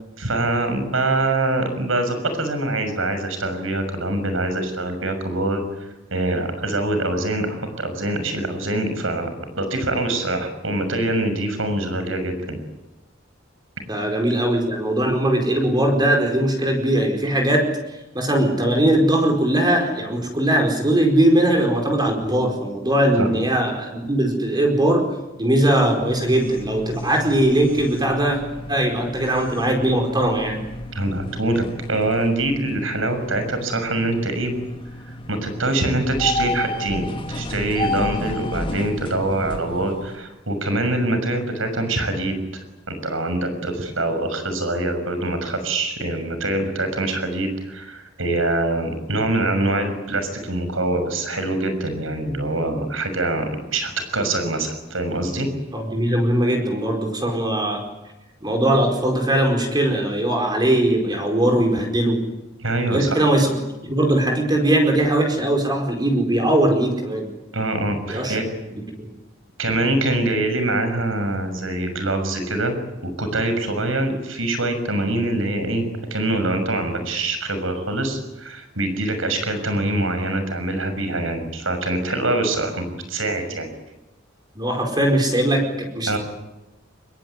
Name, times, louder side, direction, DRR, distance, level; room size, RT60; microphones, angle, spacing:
voice 1, 0.2-9.3 9.6-12.6 23.2-23.3 30.9-34.5 35.0-55.5 62.6-63.2 67.5-68.4 69.6-72.7 73.0-75.8 76.1-83.7 86.1-86.2, right 2 dB, 85° right, 8 dB, 6.4 m, -24 dB
voice 2, 13.9-17.7 18.1-25.1 25.4-28.4 28.7-30.6 55.7-57.8 58.4-62.3 62.9-63.5 63.8-67.3 68.1-68.4 84.5-86.2, right 1 dB, 20° right, 3 dB, 4.7 m, -20 dB
sound 1, 25.8-40.2, left 1 dB, 25° left, 2.3 m, -32 dB
26.0 x 21.5 x 9.7 m, 1.0 s
head